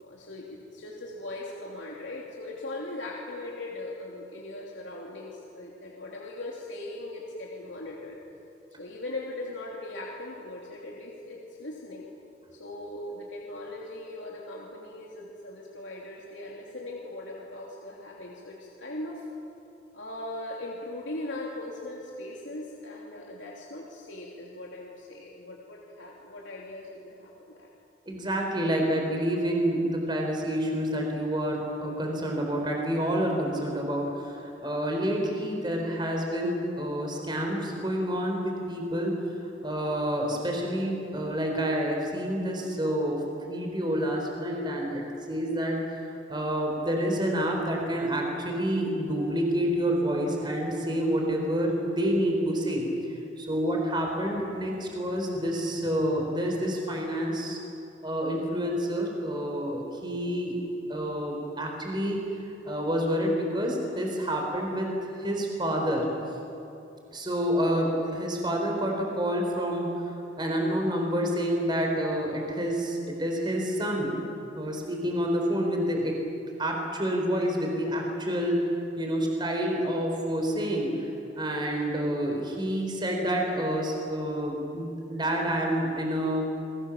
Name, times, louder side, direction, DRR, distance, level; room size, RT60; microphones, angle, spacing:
voice 1, 0.0-8.2 8.8-12.1 12.6-19.3 19.9-27.7 53.5-53.7, left 2 dB, 85° left, -3 dB, 3.1 m, -39 dB
voice 2, 28.1-39.1 39.6-43.2 43.5-46.0 46.3-52.9 53.4-57.6 58.0-66.0 67.1-74.1 74.5-76.2 76.6-78.6 79.0-81.1 81.4-86.5, equal, 25° right, 1 dB, 4.3 m, -28 dB
30.0 x 21.5 x 7.3 m, 2.8 s
head